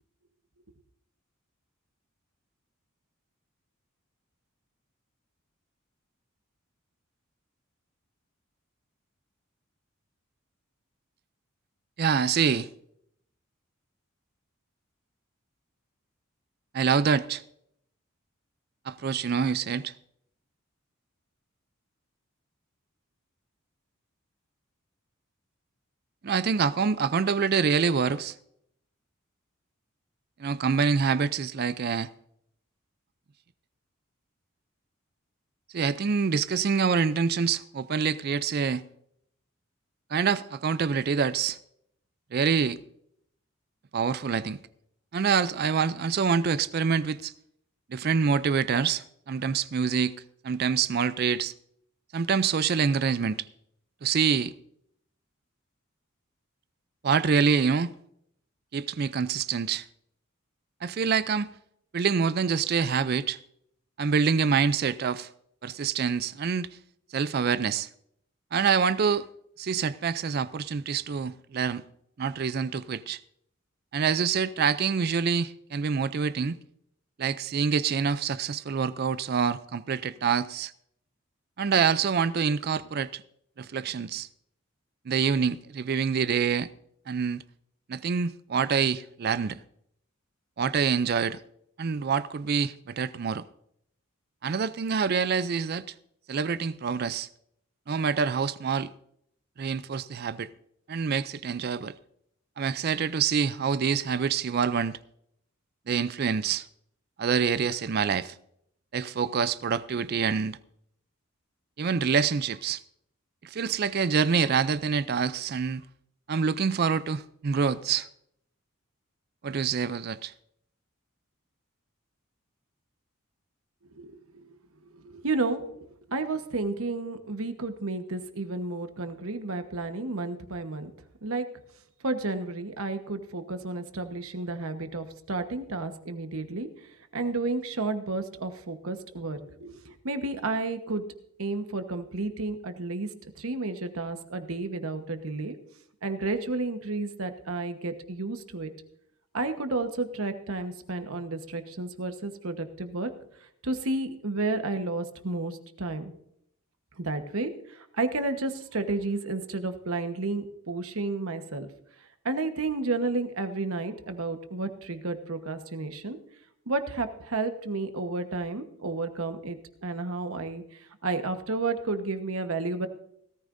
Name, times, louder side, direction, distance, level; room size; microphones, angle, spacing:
voice 1, 12.0-12.7 16.7-17.4 18.8-19.9 26.2-28.4 30.4-32.1 35.7-38.8 40.1-41.6 42.3-42.8 43.9-44.6 45.1-47.3 47.9-50.1 50.4-51.5 52.1-53.5 54.0-54.5 57.0-57.9 58.7-59.9 60.8-61.5 61.9-63.4 64.0-65.3 65.6-66.7 67.1-67.9 68.5-69.3 69.6-71.8 72.2-73.2 73.9-76.6 77.2-80.7 81.6-83.2 83.6-84.3 85.1-86.7 87.1-87.4 87.9-89.6 90.6-91.4 91.8-93.4 94.4-95.9 96.3-97.3 97.9-98.9 99.6-100.5 100.9-101.9 102.6-105.0 105.9-106.7 107.2-108.3 108.9-110.6 111.8-112.8 113.4-115.8 116.3-118.1 119.4-120.3, right 6 dB, 50° right, 0.4 m, -26 dB
voice 2, 123.9-124.6 124.9-130.9 131.2-131.5 132.0-141.0 141.4-145.5 146.0-148.7 149.3-153.1 153.6-156.1 157.0-161.7 162.2-166.2 166.7-172.9, right 3 dB, 85° right, 1.2 m, -31 dB
18.0 x 13.5 x 2.6 m
head